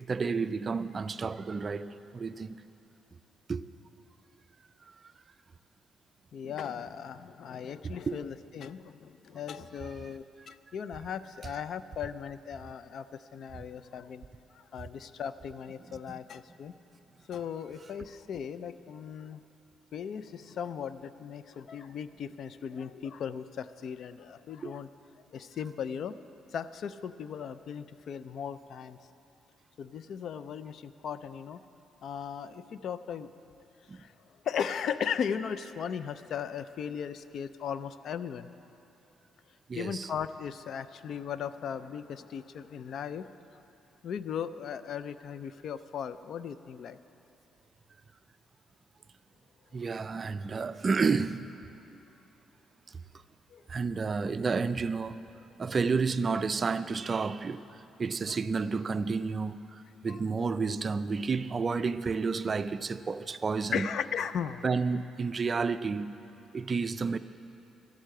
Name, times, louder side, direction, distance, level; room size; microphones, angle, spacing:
voice 1, 0.0-2.6 3.5-3.6 8.1-8.2 10.0-10.1 15.9-16.2 24.6-24.7 33.9-34.0 39.7-40.1 49.7-51.5 53.7-55.3 55.6-57.7 58.0-63.9 64.6-66.1 66.5-67.2, right 4 dB, 35° right, 0.4 m, -31 dB
voice 2, 6.3-14.3 14.5-16.7 17.3-19.4 19.9-24.9 25.2-26.2 26.5-29.0 29.8-31.6 32.0-33.3 33.9-34.1 34.4-38.5 39.8-43.3 44.0-47.0 49.9-50.0 53.5-53.6 60.1-60.2 63.7-64.6, left 7 dB, 65° left, 0.4 m, -37 dB
13.5 x 8.2 x 7.7 m
cardioid pair, 90°, 0 cm